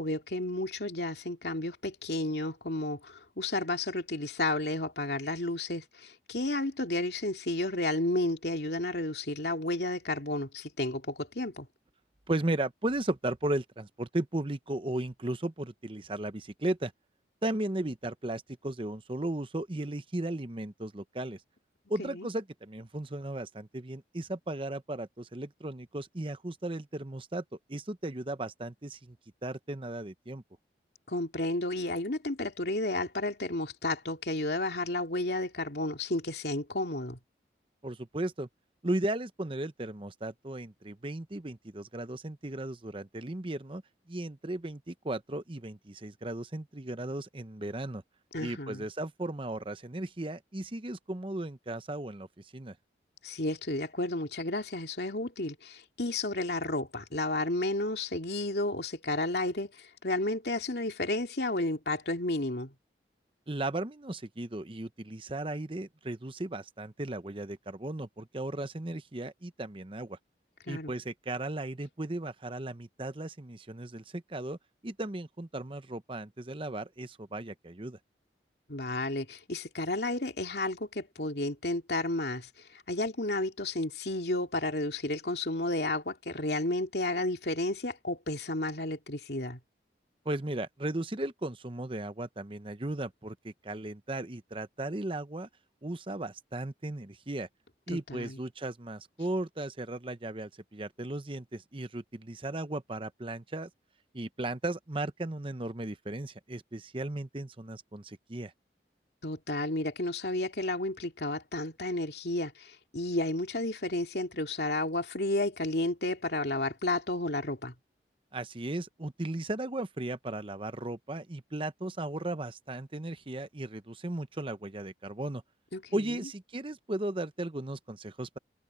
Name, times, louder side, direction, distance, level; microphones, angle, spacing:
voice 1, 0.0-11.7 22.0-22.3 31.1-37.2 48.3-48.9 53.2-62.7 70.7-70.9 78.7-82.5 82.9-89.6 97.9-98.4 109.2-117.7 125.7-126.3, left 2 dB, 65° left, 2.7 m, -32 dB
voice 2, 12.3-16.9 17.4-21.4 21.9-27.4 27.7-29.2 29.4-30.4 37.8-38.5 38.8-43.8 44.1-48.0 48.4-52.3 52.5-52.7 63.5-70.2 70.7-74.6 74.8-78.0 90.2-95.5 95.8-97.5 97.9-103.7 104.1-108.5 118.3-125.4 125.9-128.4, right 1 dB, 30° right, 0.9 m, -36 dB
head